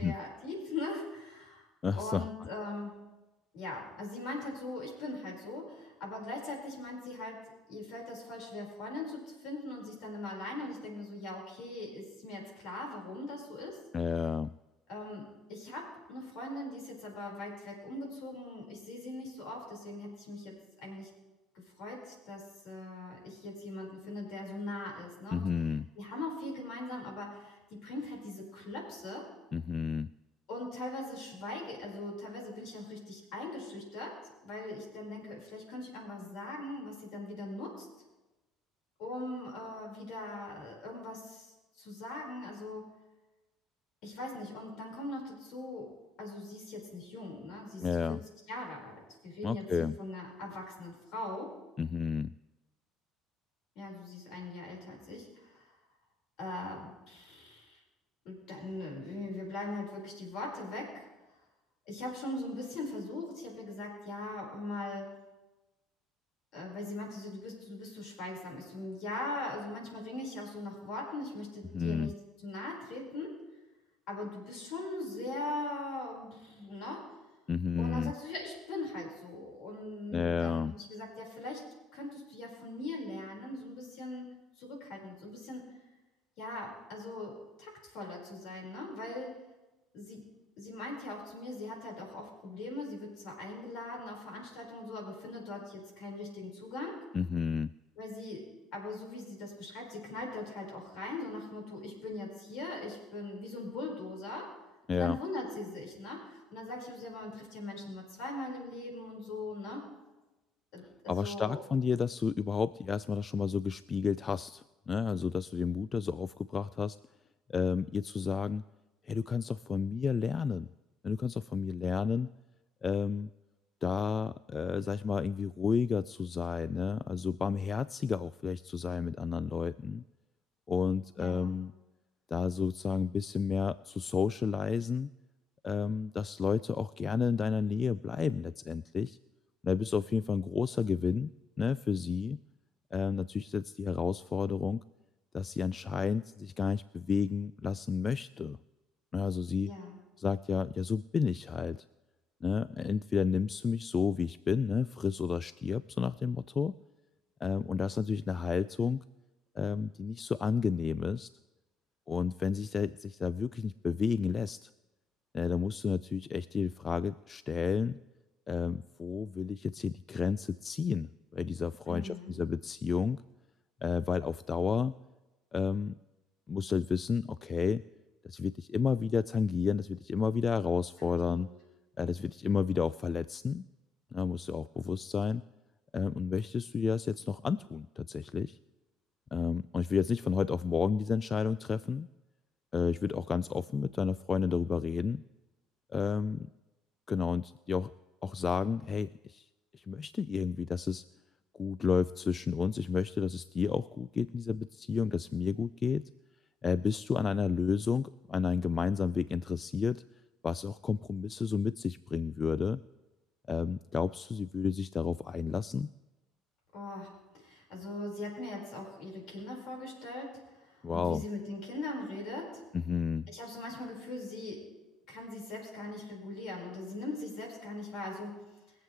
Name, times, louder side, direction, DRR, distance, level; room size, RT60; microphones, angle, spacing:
voice 1, 0.0-1.7 1.9-3.0 3.5-7.4 7.7-13.8 14.9-21.1 21.5-25.4 26.0-29.3 30.5-37.9 39.0-42.9 44.0-45.9 46.2-51.5 53.7-55.7 56.4-57.7 58.2-61.1 61.9-65.1 66.5-72.2 72.4-73.4 74.1-77.1 77.8-81.6 81.9-85.6 86.4-89.4 89.9-90.2 90.6-97.0 98.0-98.5 98.7-104.5 104.9-109.8 110.7-111.6 131.2-131.6 149.6-150.0 171.9-172.4 181.0-181.4 216.7-222.6 223.3-224.6 225.1-228.4, left 2 dB, 70° left, 0 dB, 5.0 m, -41 dB
voice 2, 1.8-2.3 13.9-14.5 25.3-25.9 29.5-30.1 47.8-48.2 49.4-50.0 51.8-52.3 71.7-72.1 77.5-78.1 80.1-80.7 97.1-97.7 104.9-105.2 111.1-117.0 117.5-118.6 119.0-120.7 121.0-122.3 122.8-123.3 123.8-130.0 130.7-131.7 132.3-135.1 135.6-139.2 139.6-141.3 141.6-142.4 142.9-144.8 145.3-148.6 149.1-149.7 150.2-151.9 152.4-156.8 157.4-159.0 159.6-161.3 162.1-164.7 165.3-168.0 168.5-173.2 173.8-174.9 175.5-176.0 176.5-177.8 178.2-181.5 182.0-183.7 184.1-185.4 185.9-188.6 189.3-192.1 192.7-195.2 195.9-196.5 197.1-197.9 198.2-199.5 199.7-201.0 201.5-206.1 206.6-210.0 210.4-212.8 213.5-215.9 220.8-221.2 222.7-223.3, left 6 dB, 35° left, 16 dB, 0.3 m, -31 dB
23.0 x 7.7 x 3.3 m, 1.1 s
hypercardioid pair, 70°, 0 cm